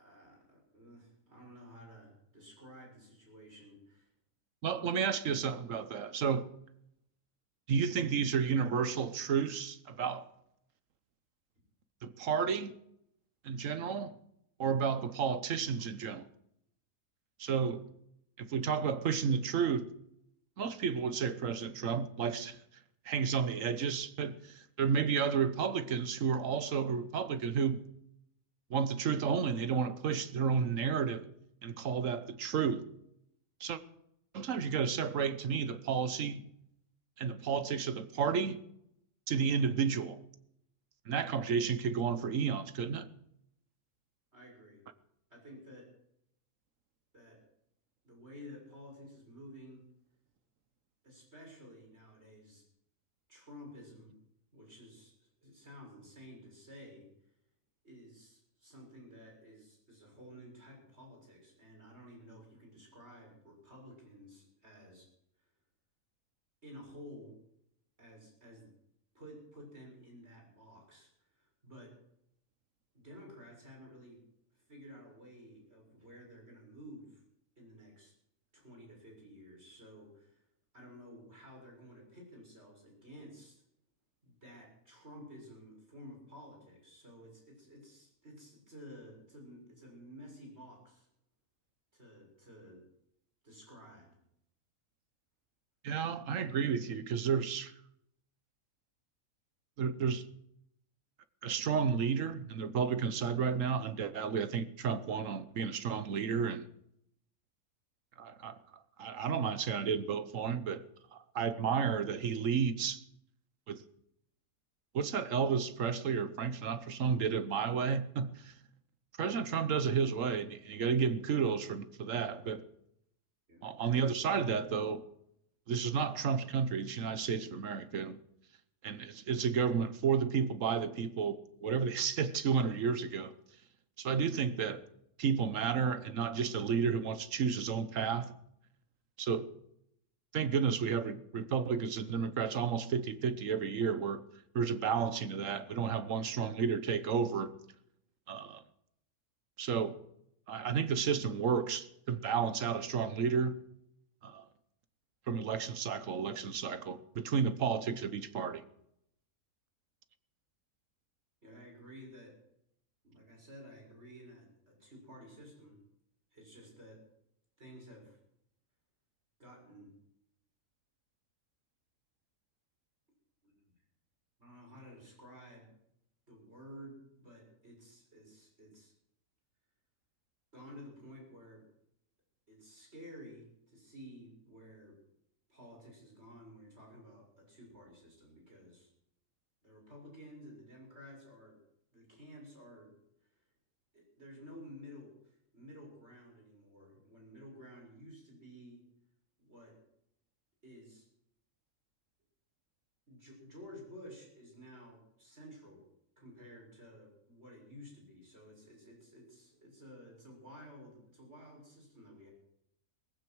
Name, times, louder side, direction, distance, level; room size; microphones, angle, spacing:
voice 1, 0.0-4.1 44.3-44.8 45.3-45.9 47.1-47.4 48.0-49.9 51.0-52.6 53.3-54.1 54.5-57.1 57.8-65.1 65.4-65.5 66.6-67.4 68.0-68.7 69.1-72.0 72.9-74.2 74.5-77.2 77.6-78.1 78.5-80.4 80.7-83.6 84.2-91.1 91.9-92.8 93.4-94.1 123.5-123.7 161.4-162.3 163.0-165.8 166.3-167.0 167.6-168.2 169.4-169.9 173.4-173.7 174.4-175.7 176.3-178.9 180.5-181.6 182.5-185.0 185.5-188.9 189.6-191.6 191.9-192.9 193.3-193.4 193.9-198.8 199.4-199.8 200.6-201.1 203.1-205.9 206.2-212.3, equal, 45° right, 7.4 m, -53 dB
voice 2, 4.6-6.5 7.7-10.3 12.0-12.7 13.4-14.1 14.6-16.2 17.4-17.8 18.4-19.9 20.6-22.6 23.0-27.8 28.7-31.3 31.6-32.8 33.6-33.8 34.3-36.5 37.2-38.6 39.3-40.2 41.1-43.1 95.8-97.7 99.8-100.2 101.4-106.7 108.2-108.6 109.0-110.8 111.1-113.0 113.7-113.8 114.9-118.5 119.2-122.6 123.6-125.0 125.7-128.2 128.8-133.3 134.0-134.8 135.2-138.3 139.2-139.4 140.3-144.2 144.5-147.5 148.3-148.6 149.6-150.0 150.5-153.6 154.2-154.4 155.3-158.6, right 6 dB, 60° right, 1.4 m, -32 dB
18.5 x 16.0 x 4.7 m
omnidirectional pair, 1.6 m